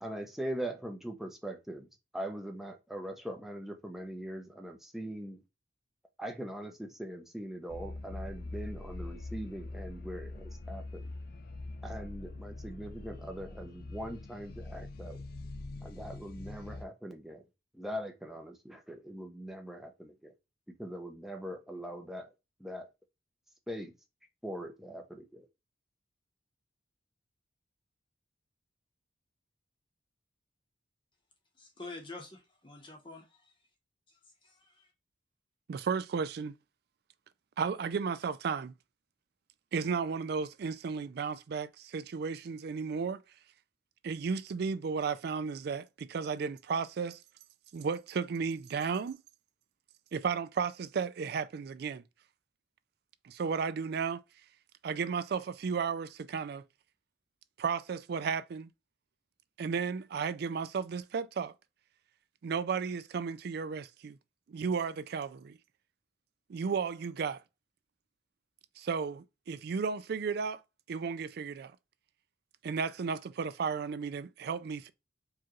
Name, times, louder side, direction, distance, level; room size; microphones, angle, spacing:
voice 1, 0.0-1.9 2.1-5.4 6.2-11.1 11.8-15.2 15.8-17.4 17.7-20.3 20.7-22.3 22.6-22.9 23.7-23.9 24.4-25.5, equal, ahead, 0.6 m, -41 dB
sound 1, 7.7-16.9, left 2 dB, 55° left, 0.4 m, -43 dB
voice 2, 31.5-33.5 34.1-34.9, left 3 dB, 25° left, 0.9 m, -48 dB
voice 3, 35.7-36.5 37.6-38.7 39.7-43.2 44.0-47.2 47.7-49.2 50.1-52.0 53.2-54.2 54.8-56.6 57.6-58.7 59.6-61.5 62.4-64.2 64.5-65.6 66.5-67.4 68.8-70.6 70.9-71.7 72.6-74.9, right 5 dB, 55° right, 0.3 m, -34 dB
4.7 x 2.4 x 3.0 m
head